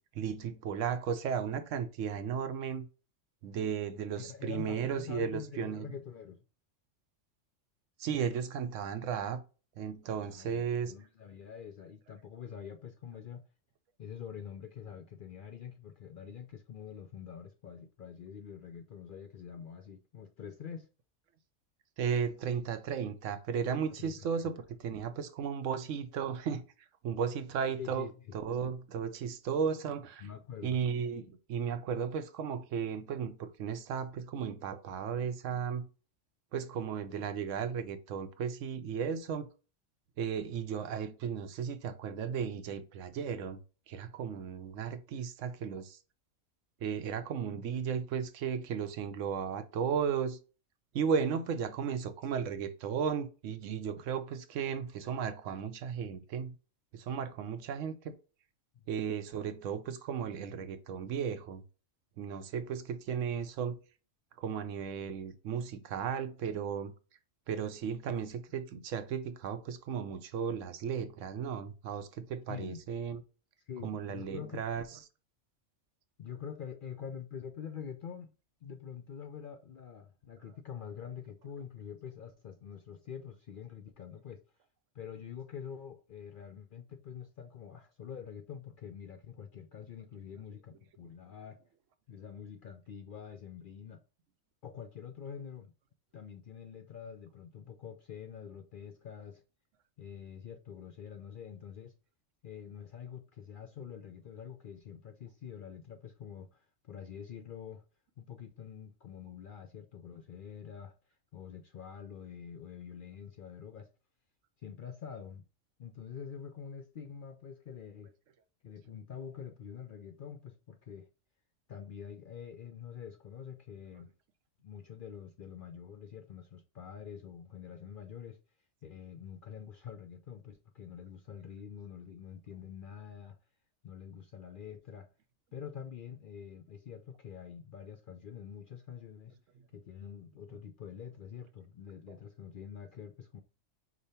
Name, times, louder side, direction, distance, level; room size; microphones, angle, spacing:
voice 1, 0.2-2.9 3.4-5.9 8.0-9.4 9.8-10.9 22.0-24.5 24.8-26.6 27.0-28.1 28.4-30.2 30.6-35.9 36.5-39.5 40.2-43.6 43.9-46.0 46.8-50.4 50.9-56.6 56.9-58.0 58.9-61.6 62.2-63.8 64.4-66.9 67.5-73.2 73.8-74.8, right 7 dB, 75° right, 1.0 m, -35 dB
voice 2, 4.2-6.4 10.2-13.4 14.0-20.9 24.0-24.5 27.8-28.4 30.2-30.8 58.7-58.8 72.5-72.8 73.7-74.6 76.2-78.3 78.6-84.4 84.9-91.6 92.1-94.0 94.6-95.7 96.1-99.4 100.0-101.9 102.4-107.8 108.2-110.9 111.3-113.9 114.6-115.4 115.8-118.1 118.6-121.1 121.7-124.1 124.6-128.4 128.8-133.4 133.8-135.1 135.5-139.4 139.7-143.4, left 8 dB, 60° left, 0.5 m, -46 dB
5.1 x 2.3 x 4.1 m
omnidirectional pair, 1.3 m